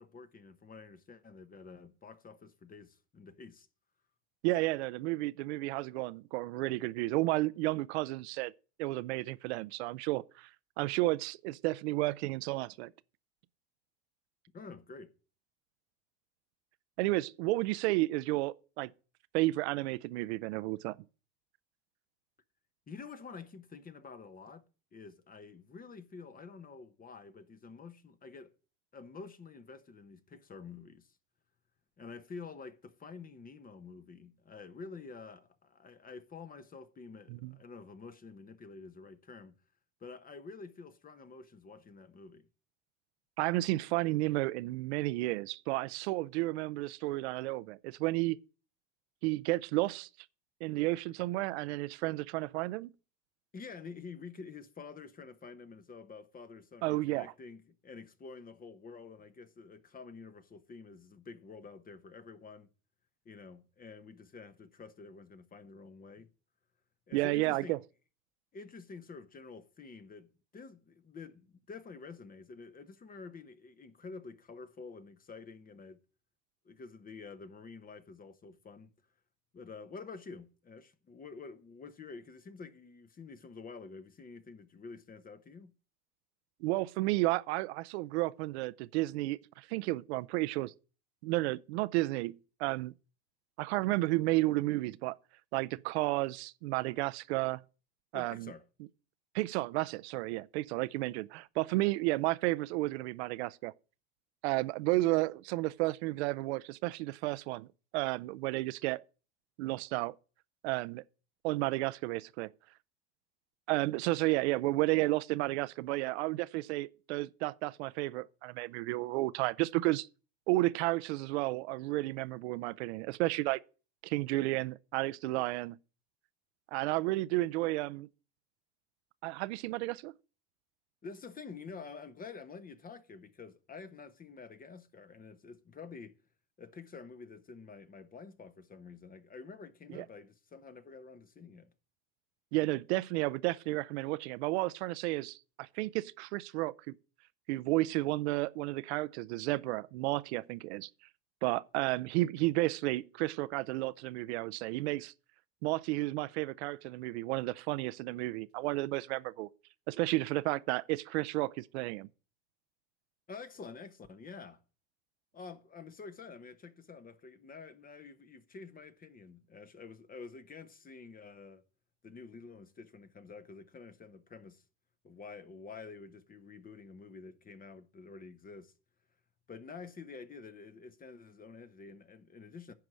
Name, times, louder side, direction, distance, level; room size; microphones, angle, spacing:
voice 1, 0.0-3.7 14.5-15.1 22.9-28.5 28.9-31.1 32.0-39.6 40.0-42.5 53.5-62.7 63.2-66.3 67.1-67.8 68.5-76.0 76.6-78.9 79.5-85.7 98.1-98.7 131.0-136.2 136.6-141.7 163.3-164.6 165.3-171.6 172.0-174.6 175.0-178.7 179.5-182.7, left 4 dB, 25° left, 1.1 m, -49 dB
voice 2, 4.4-8.5 8.8-10.5 10.8-12.9 17.0-18.9 19.3-21.0 37.3-37.5 43.4-48.4 49.2-50.1 50.6-52.9 56.8-57.3 67.1-67.8 86.6-90.7 91.2-92.9 93.6-95.1 95.5-97.6 98.1-98.5 99.3-103.7 104.4-107.7 107.9-109.0 109.6-110.1 110.6-111.0 111.4-112.5 113.7-120.1 120.5-123.6 124.0-125.8 126.7-128.1 129.2-130.1 139.9-140.0 142.5-146.9 147.5-150.9 151.4-155.1 155.6-159.5 159.9-162.1, right 20 dB, 80° right, 0.7 m, -32 dB
10.5 x 4.8 x 7.6 m
supercardioid pair, 100°, 32 cm